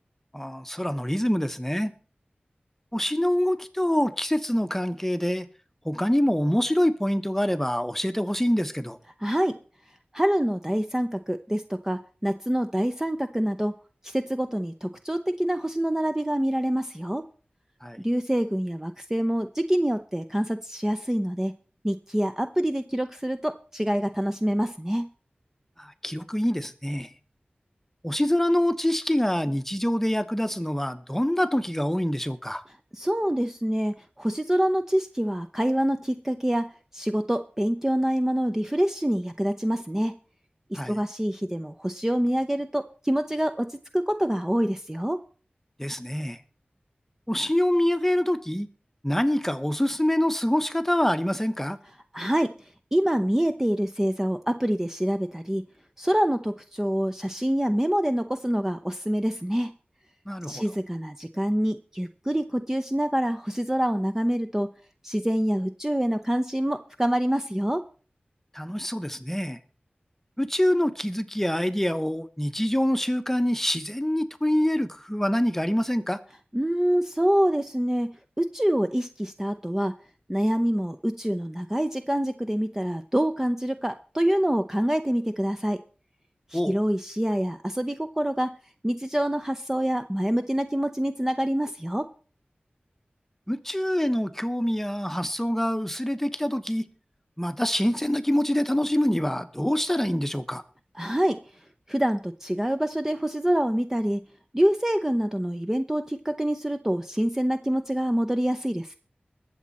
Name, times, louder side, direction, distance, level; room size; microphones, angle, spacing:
voice 1, 0.3-1.9 2.9-5.5 5.8-9.0 17.8-18.0 25.8-27.1 28.0-32.6 40.7-41.0 45.8-46.4 47.3-48.7 49.0-51.8 60.3-60.6 68.5-69.6 70.4-76.2 86.5-86.8 93.5-96.9 97.4-100.6, left 1 dB, 10° left, 1.1 m, -25 dB
voice 2, 9.2-9.6 10.1-13.8 14.0-17.2 18.0-21.5 21.8-25.1 32.9-40.1 40.7-45.2 52.1-55.6 56.0-59.7 60.5-64.7 65.0-67.8 76.5-79.9 80.3-85.8 86.5-88.5 88.8-92.1 100.9-104.2 104.5-109.0, equal, 10° right, 0.7 m, -26 dB
21.0 x 7.5 x 4.2 m
wide cardioid pair, 55°, 3 cm